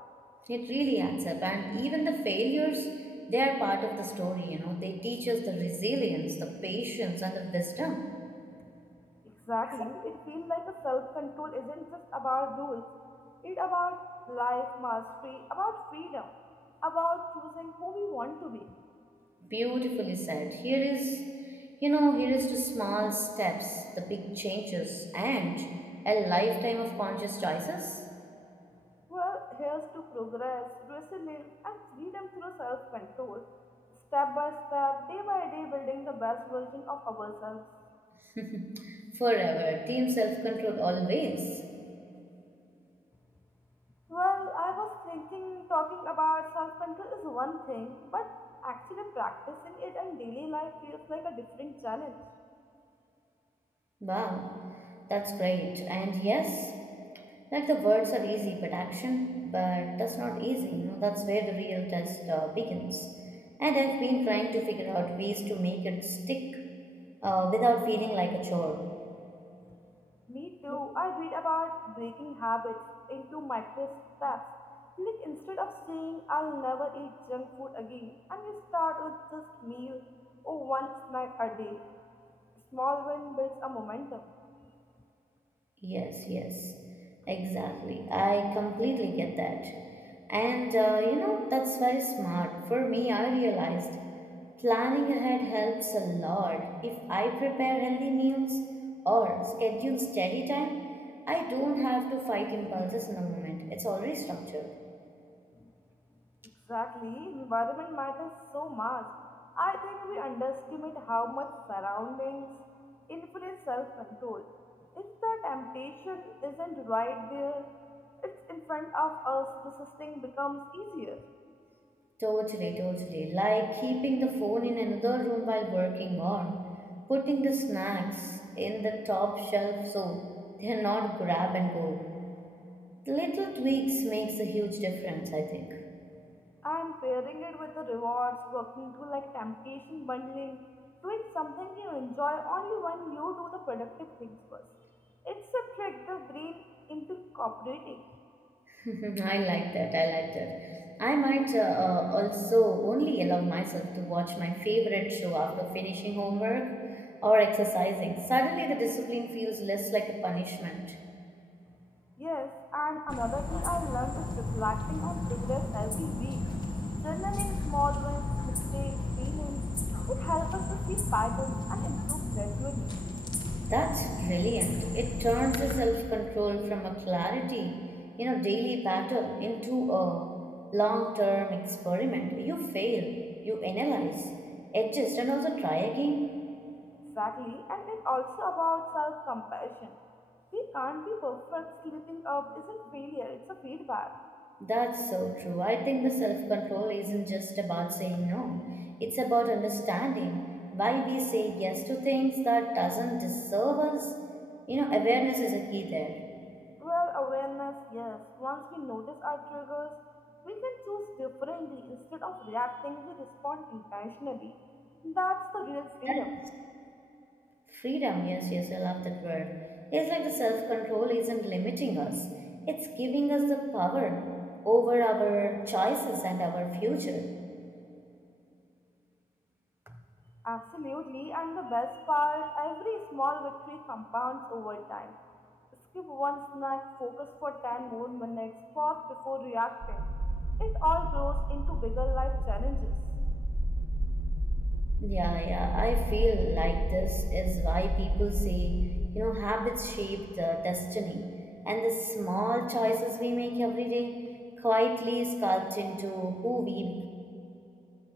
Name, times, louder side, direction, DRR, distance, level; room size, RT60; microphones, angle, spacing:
voice 1, 0.5-2.9 3.3-8.1 19.4-25.7 26.0-28.0 38.4-41.6 54.0-54.5 55.1-56.7 57.5-63.1 63.6-66.6 67.2-68.9 70.7-70.8 85.8-86.7 87.3-89.7 90.3-94.0 94.6-98.7 99.0-100.9 101.3-104.7 122.2-126.6 127.1-130.3 130.6-132.1 133.1-135.8 148.8-161.0 173.6-177.9 178.2-180.3 180.7-183.2 183.4-184.3 184.7-186.3 194.6-204.1 204.7-206.2 216.1-216.3 217.7-219.6 219.9-222.3 222.7-224.3 224.6-227.3 245.0-251.3 251.6-254.2 254.6-257.1, right 1 dB, 15° right, 5 dB, 1.3 m, -30 dB
voice 2, 9.3-12.8 13.4-16.3 16.8-18.7 29.1-33.5 34.1-37.6 44.1-52.2 70.3-72.8 73.1-74.5 75.0-80.0 80.4-81.8 82.7-84.3 106.7-109.1 109.6-112.5 113.1-114.5 114.9-117.7 118.2-121.2 136.6-140.6 141.0-144.6 145.2-146.6 146.9-148.0 162.2-166.4 167.0-169.6 170.1-172.9 187.2-190.0 190.5-194.1 206.8-210.0 210.4-214.6 215.0-216.3 230.4-235.1 235.9-240.0 240.6-242.9, left 2 dB, 15° left, 8 dB, 0.5 m, -35 dB
sound 1, 163.1-175.8, left 2 dB, 30° left, 1.5 m, -33 dB
sound 2, 239.8-249.0, equal, 45° right, 1.8 m, -30 dB
13.0 x 11.0 x 7.4 m, 2.9 s
wide cardioid pair, 100°, 15 cm